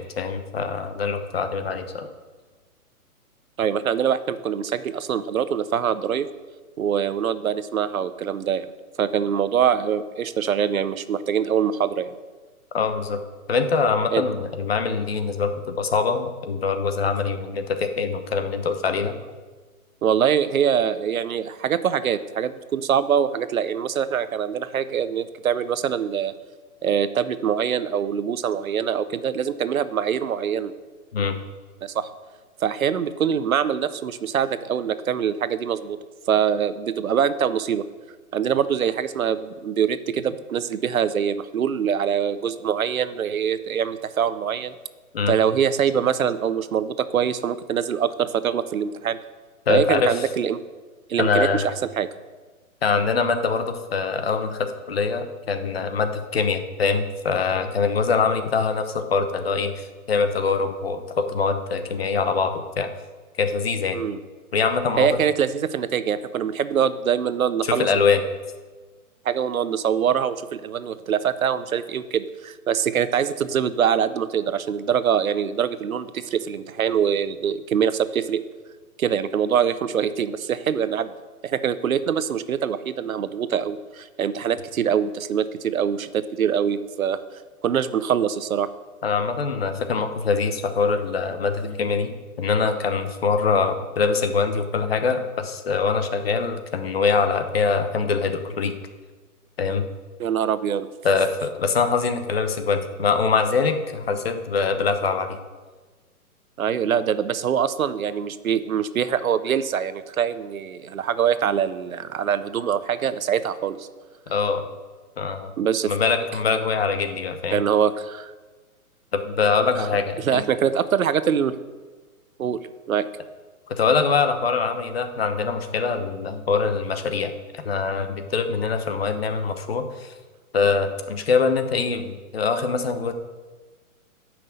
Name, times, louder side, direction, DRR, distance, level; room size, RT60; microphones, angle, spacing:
voice 1, 0.0-2.1 12.7-13.2 13.5-19.2 31.1-31.4 45.1-45.3 49.7-50.1 51.2-51.7 52.8-62.9 63.4-64.0 64.5-65.1 67.6-68.2 89.0-92.1 92.4-98.7 99.6-99.9 101.0-105.4 114.3-114.6 115.2-115.5 115.9-117.6 119.1-120.4 123.7-127.3 127.6-130.1 130.5-133.1, left 5 dB, 40° left, 8 dB, 1.0 m, -23 dB
voice 2, 3.6-6.3 6.8-8.7 9.0-12.1 14.1-14.2 20.0-26.3 26.8-30.7 31.8-32.1 32.6-36.0 36.3-37.8 38.3-44.7 45.3-49.2 49.7-50.6 51.1-52.1 63.9-64.2 65.0-67.9 69.2-78.4 79.0-81.1 81.4-87.2 87.6-88.7 100.2-100.9 106.6-113.9 115.6-115.9 117.5-118.3 119.8-119.9 120.2-121.5 122.4-122.6 122.9-123.1, right 8 dB, 65° right, 14 dB, 0.7 m, -24 dB
11.0 x 6.1 x 7.8 m, 1.4 s
hypercardioid pair, 170°, 44 cm